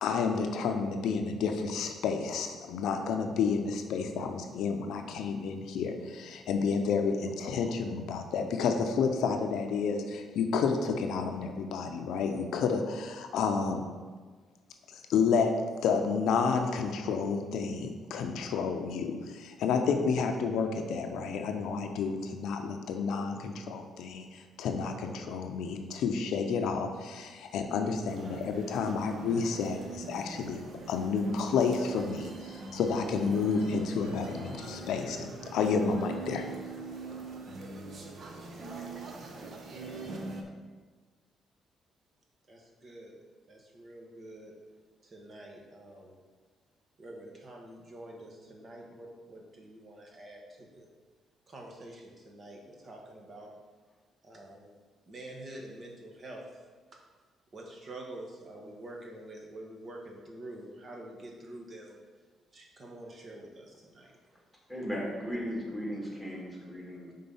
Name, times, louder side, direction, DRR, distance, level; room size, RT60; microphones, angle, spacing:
voice 1, 0.0-13.8 14.9-15.5 15.8-36.5, left 5 dB, 80° left, 5 dB, 0.6 m, -30 dB
sound 1, 28.1-40.4, right 2 dB, 55° right, 0.8 m, -42 dB
voice 2, 42.5-43.1 43.5-44.6 45.0-46.2 47.0-50.9 51.5-53.5 54.2-54.7 55.1-56.4 57.5-62.0 62.5-64.1, right 1 dB, 40° right, 0 dB, 1.2 m, -47 dB
voice 3, 64.7-67.1, equal, 5° right, -3 dB, 1.9 m, -36 dB
5.3 x 3.8 x 5.5 m, 1.4 s
cardioid pair, 90°, 0 cm